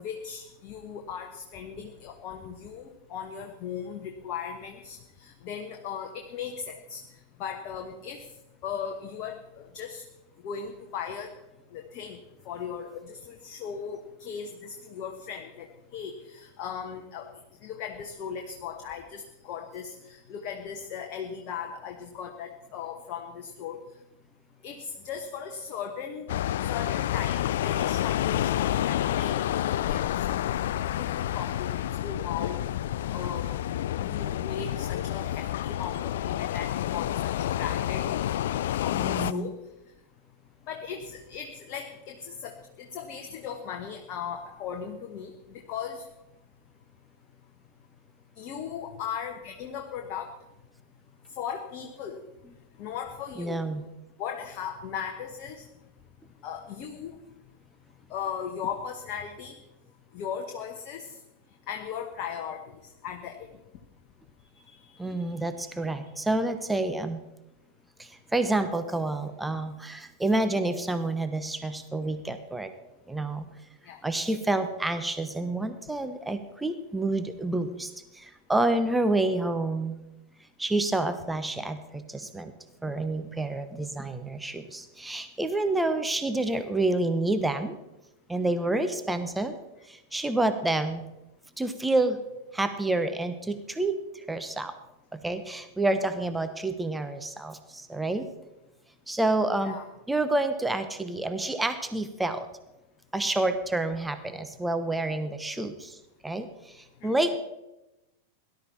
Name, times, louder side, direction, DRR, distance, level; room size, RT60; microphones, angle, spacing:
voice 1, 0.0-2.8 3.1-7.0 7.4-8.2 8.6-10.0 10.4-11.3 11.7-12.2 12.4-15.7 15.9-17.3 17.6-23.8 24.6-26.3 26.6-30.7 31.0-32.6 33.1-33.5 34.0-39.5 40.7-46.0 48.4-50.3 51.4-52.2 52.8-53.6 54.2-55.7 56.4-57.1 58.1-59.5 60.1-61.1 61.7-62.6 63.0-63.4 64.6-65.2 73.9-74.0 89.5-89.6 99.6-99.9 107.0-107.1, left 7 dB, 40° left, 4 dB, 1.2 m, -37 dB
Beach ambience, 26.3-39.3, left 12 dB, 55° left, 0.4 m, -29 dB
voice 2, 38.9-39.5 53.3-53.8 65.0-67.2 68.0-72.7 73.1-73.5 74.0-80.0 80.6-82.5 82.8-87.8 88.3-89.6 89.9-91.0 91.6-92.2 92.5-94.7 95.1-98.3 99.1-99.8 100.1-102.5 103.1-106.0 106.2-107.4, right 2 dB, 5° right, 9 dB, 1.0 m, -28 dB
18.0 x 12.0 x 4.3 m, 0.95 s
figure-of-eight pair, 90°, 0 cm